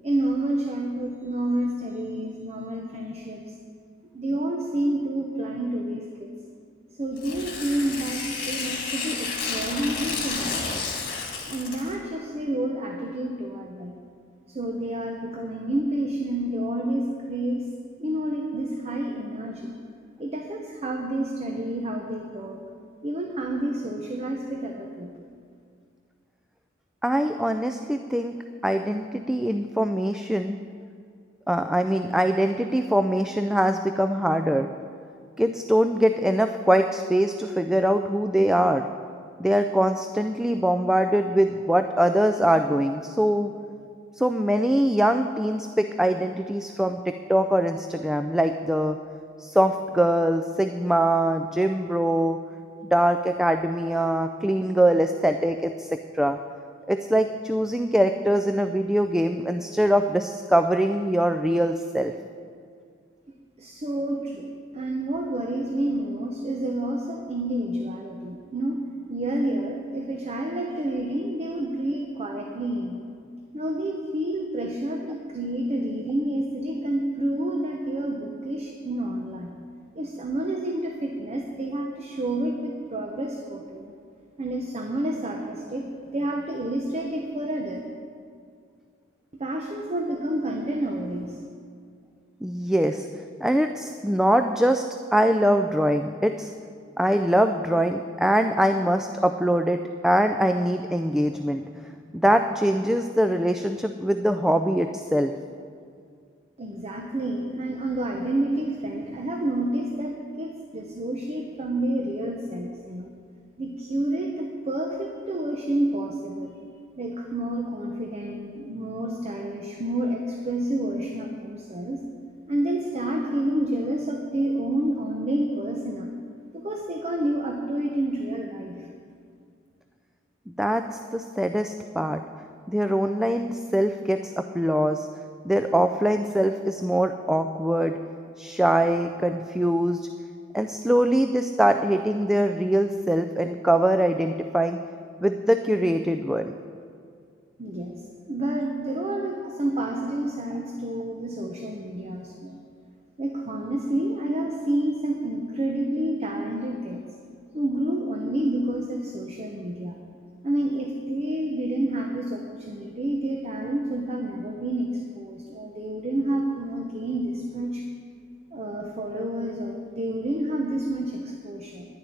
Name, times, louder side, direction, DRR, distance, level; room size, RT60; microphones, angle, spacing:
voice 1, 0.0-3.4 4.1-6.3 7.0-10.8 11.5-14.0 14.5-17.7 18.0-19.7 20.2-22.6 23.0-25.3 63.6-64.5 64.7-68.8 69.1-73.1 73.5-79.5 79.9-83.9 84.4-87.8 89.3-91.4 106.6-113.1 113.6-116.5 117.0-122.0 122.5-126.1 126.5-128.9 147.6-147.9 148.3-152.6 153.2-157.0 157.5-160.0 160.4-167.8 168.5-171.9, right 1 dB, 35° right, 2 dB, 0.9 m, -29 dB
Tearing, 7.2-12.0, left 4 dB, 50° left, 2.2 m, -31 dB
voice 2, 27.0-28.4 28.6-30.6 31.5-34.7 35.4-38.9 39.4-43.5 44.2-49.0 49.4-52.4 52.9-56.4 56.9-62.1 92.4-93.1 93.4-94.8 95.1-96.5 97.0-101.6 102.1-105.3 130.6-132.2 132.7-135.1 135.5-138.0 138.4-140.1 140.5-144.8 145.2-146.6, right 1 dB, 5° right, 7 dB, 0.3 m, -23 dB
10.5 x 7.0 x 9.4 m, 2.2 s
head